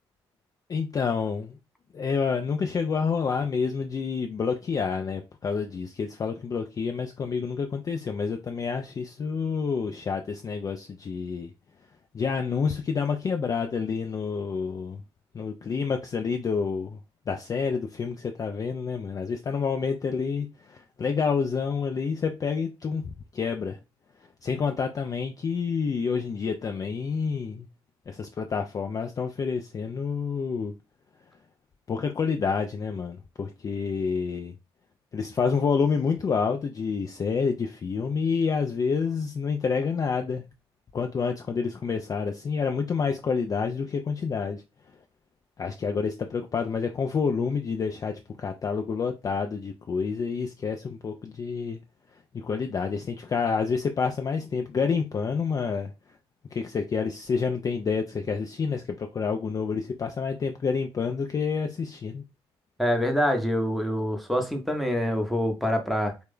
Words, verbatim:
Então, eu nunca chegou a rolar mesmo de bloquear, né? Por causa disso, que eles falam que bloqueia, mas comigo nunca aconteceu. Mas eu também acho isso chato, esse negócio de, de anúncio que dá uma quebrada ali no, no clímax ali do, da série, do filme que você tá vendo, né, mano? Às vezes tá num momento ali legalzão ali, você pega e tum, quebra. Sem contar também que hoje em dia também essas plataformas estão oferecendo pouca qualidade, né, mano? Porque eles fazem um volume muito alto de série, de filme e às vezes não entrega nada. Quanto antes, quando eles começaram assim, era muito mais qualidade do que quantidade. Acho que agora eles estão preocupados mais é com o volume de deixar tipo o catálogo lotado de coisa e esquece um pouco de, de qualidade. Aí você tem que ficar, às vezes você passa mais tempo garimpando uma o que que você quer, se você já não tem ideia do que você quer assistir, né? Você quer procurar algo novo ali, você passa mais tempo garimpando do que assistindo. É verdade, eu, eu sou assim também, né? Eu vou parar pra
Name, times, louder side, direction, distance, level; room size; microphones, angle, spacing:
voice 1, 0.7-1.6 1.9-11.5 12.1-15.0 15.3-17.0 17.3-23.8 24.4-27.7 28.1-30.7 31.9-34.5 35.1-40.4 40.9-44.6 45.6-51.8 52.1-55.9 56.5-62.2, left 5 dB, 25° left, 0.4 m, -28 dB
voice 2, 62.8-66.1, equal, ahead, 0.8 m, -25 dB
3.2 x 2.1 x 3.4 m
figure-of-eight pair, 50°, 13 cm